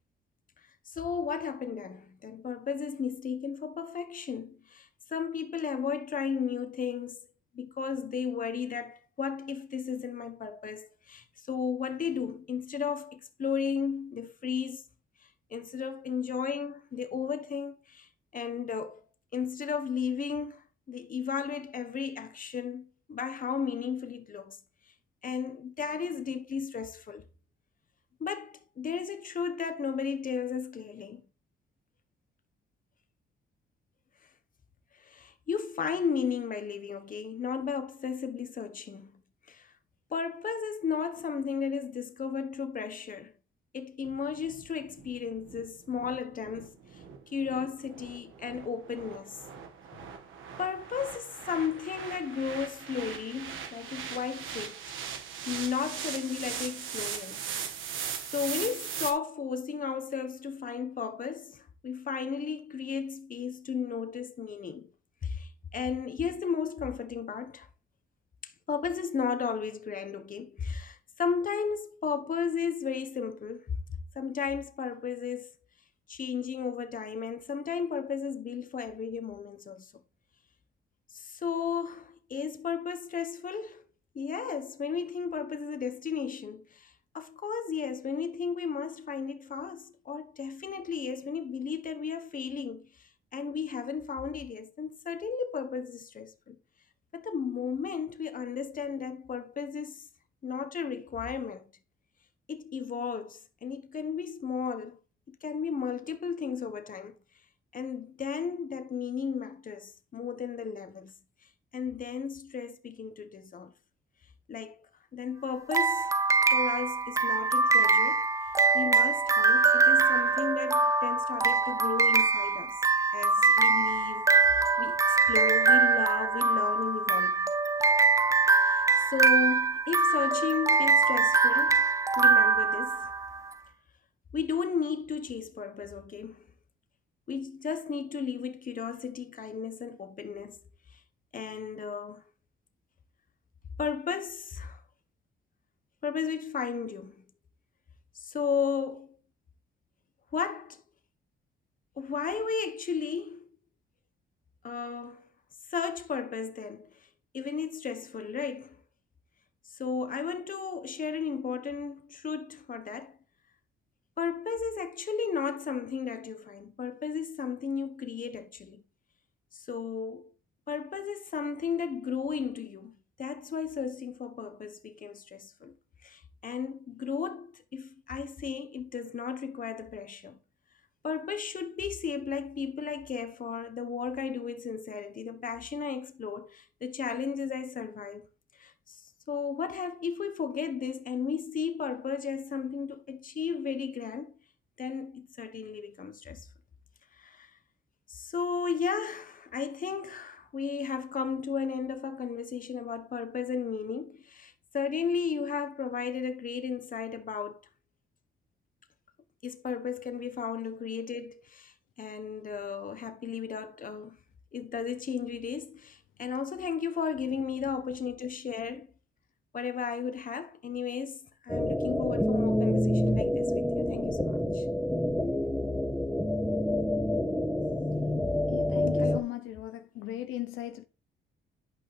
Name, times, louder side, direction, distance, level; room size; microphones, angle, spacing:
voice 1, 0.9-7.3 7.5-14.8 15.5-19.0 19.3-24.6 25.2-27.2 28.2-31.2 35.0-39.2 39.5-39.7 40.1-43.3 43.7-49.4 49.9-50.0 50.6-54.8 55.5-57.5 58.2-64.9 65.2-67.7 68.4-73.7 74.1-75.5 76.1-79.9 81.1-83.9 84.1-92.9 93.3-96.6 97.1-100.1 100.4-101.7 102.5-105.0 105.3-107.2 107.7-111.1 111.7-113.7 114.5-114.7 115.1-118.2 118.7-122.8 123.1-127.5 128.5-131.8 132.2-133.1 134.3-136.5 137.3-140.6 141.3-142.2 143.8-144.8 146.0-147.2 148.2-149.2 150.3-150.8 152.0-153.5 154.6-155.3 155.7-156.9 157.3-158.8 159.7-163.2 164.2-168.8 169.5-170.3 170.7-175.8 176.0-180.4 181.0-188.3 188.6-194.3 194.8-196.5 197.2-197.5 198.1-207.6 209.4-214.2 214.5-218.9 219.5-224.7 229.0-229.3, left 6 dB, 45° left, 1.3 m, -34 dB
sound 1, 44.0-59.1, right 8 dB, 80° right, 1.6 m, -40 dB
sound 2, 115.7-133.4, right 4 dB, 15° right, 0.5 m, -23 dB
sound 3, 221.5-229.2, left 1 dB, 5° left, 1.1 m, -28 dB
voice 2, 228.5-230.8, left 14 dB, 90° left, 0.7 m, -37 dB
11.0 x 5.5 x 3.4 m
cardioid pair, 90°, 20 cm